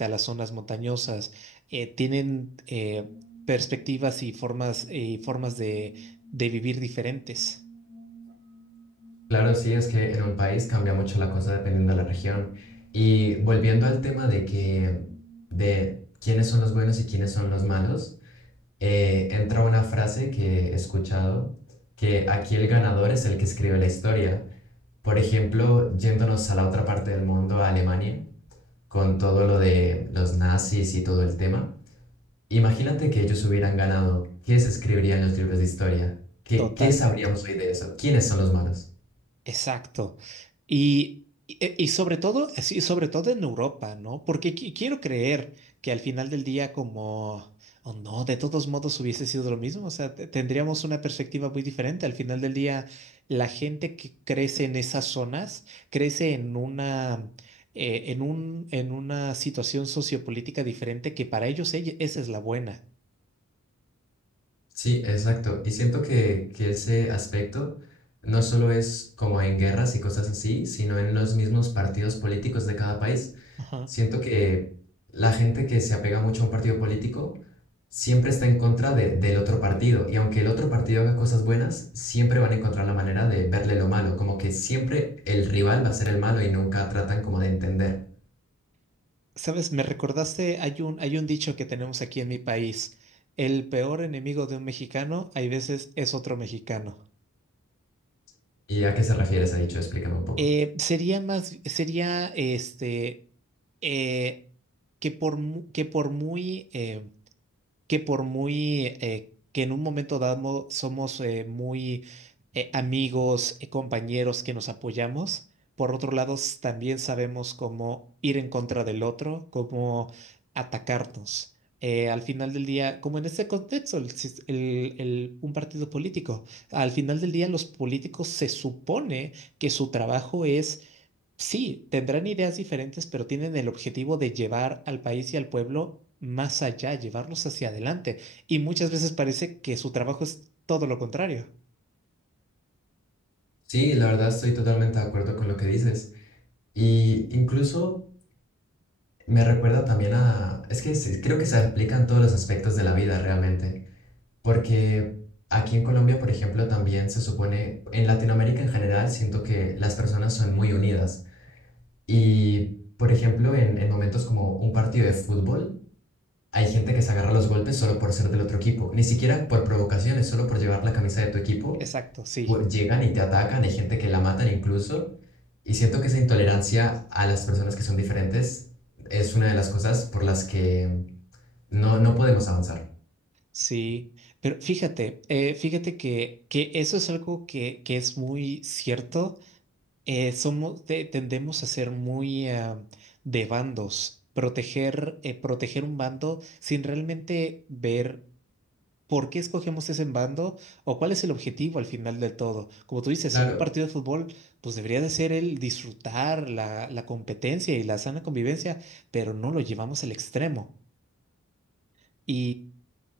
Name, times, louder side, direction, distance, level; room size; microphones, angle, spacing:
voice 1, 0.0-3.1 3.5-7.6 36.6-37.2 39.5-41.1 41.6-47.5 47.8-62.8 73.6-73.9 89.4-92.9 93.4-97.0 100.4-103.1 103.8-104.4 105.0-107.1 107.9-109.2 109.5-115.4 115.8-121.5 121.8-131.0 131.4-135.9 136.2-140.3 140.7-141.5 171.8-172.5 183.5-189.5 190.1-194.1 194.4-198.2 199.1-210.7 212.3-212.5, right 3 dB, 30° right, 0.6 m, -29 dB
sound 1, 3.0-15.4, right 2 dB, 50° right, 1.6 m, -50 dB
voice 2, 9.3-12.7 12.9-15.0 15.5-15.9 16.2-18.1 18.8-21.5 22.0-24.4 25.0-28.2 28.9-31.7 32.5-36.1 36.5-38.8 64.8-67.7 68.2-73.3 73.9-74.6 75.1-77.3 77.9-88.0 98.7-100.4 143.7-146.0 146.7-147.9 149.3-153.8 154.4-155.1 155.5-161.2 162.1-162.7 163.0-165.7 166.5-171.8 172.5-175.1 175.7-178.6 179.1-181.0 181.7-182.8 203.3-203.6, left 1 dB, 60° left, 3.2 m, -23 dB
9.5 x 4.1 x 6.2 m
head